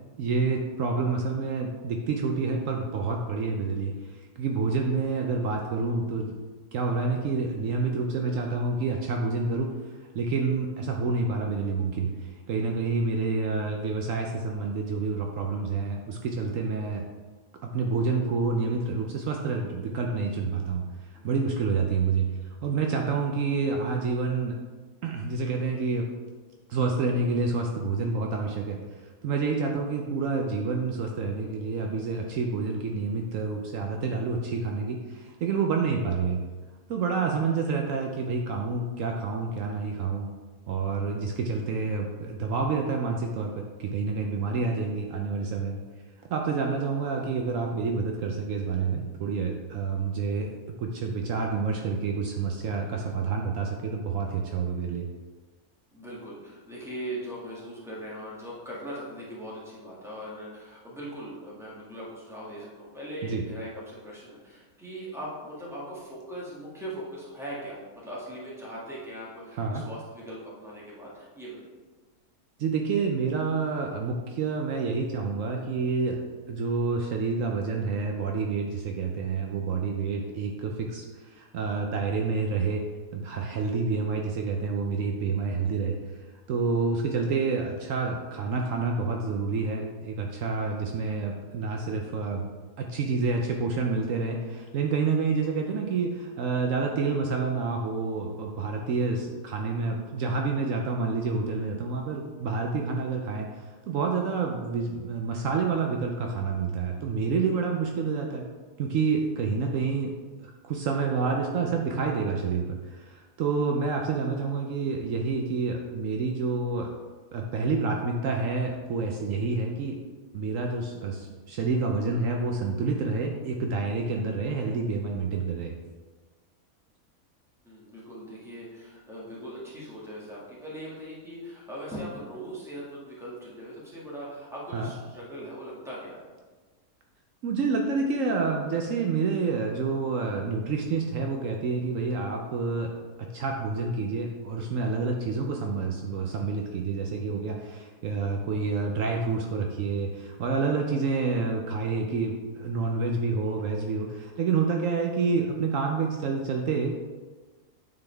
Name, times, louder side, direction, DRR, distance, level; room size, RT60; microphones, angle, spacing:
voice 1, 0.2-6.4 6.7-9.7 10.1-17.0 17.6-20.9 21.2-24.6 25.0-26.1 26.7-28.8 29.2-36.4 36.9-40.3 40.7-45.8 46.3-55.1 63.3-63.4 69.6-69.9 72.6-76.2 76.5-82.9 83.1-86.0 86.5-92.5 92.8-108.5 108.8-110.1 110.4-116.9 117.3-120.0 120.3-125.8 134.7-134.9 137.4-157.0, right 4 dB, 70° right, 2 dB, 1.0 m, -28 dB
voice 2, 52.9-53.3 55.9-71.7 127.6-136.2, right 1 dB, ahead, -7 dB, 1.7 m, -40 dB
8.9 x 4.0 x 3.4 m, 1.3 s
omnidirectional pair, 1.5 m